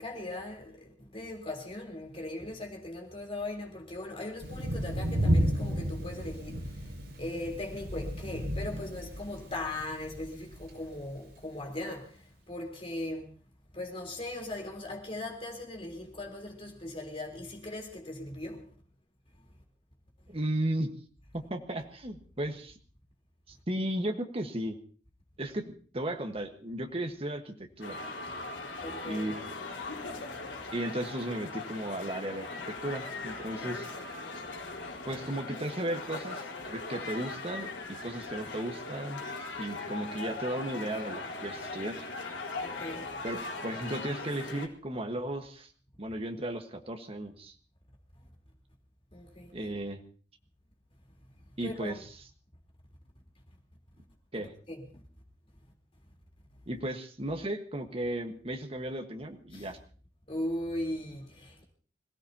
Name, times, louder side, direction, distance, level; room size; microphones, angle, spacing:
voice 1, 0.0-6.9 7.2-13.3 13.7-18.7 28.8-29.3 34.9-35.0 42.6-43.2 49.1-49.5 51.6-51.9 54.3-54.4 54.7-54.8 59.5-59.7 60.3-61.6, left 1 dB, 30° left, 3.8 m, -39 dB
Thunder, 4.4-11.2, equal, 60° right, 5.7 m, -32 dB
voice 2, 20.3-20.9 21.3-22.8 23.5-24.8 25.4-28.0 29.0-29.5 30.7-33.9 35.1-39.2 39.6-42.0 43.2-45.7 46.0-47.5 49.5-50.0 51.6-52.0 54.3-54.5 56.7-59.8, right 1 dB, 30° right, 1.5 m, -35 dB
sound 1, 27.8-44.7, left 3 dB, 70° left, 3.9 m, -40 dB
26.5 x 16.5 x 2.9 m
head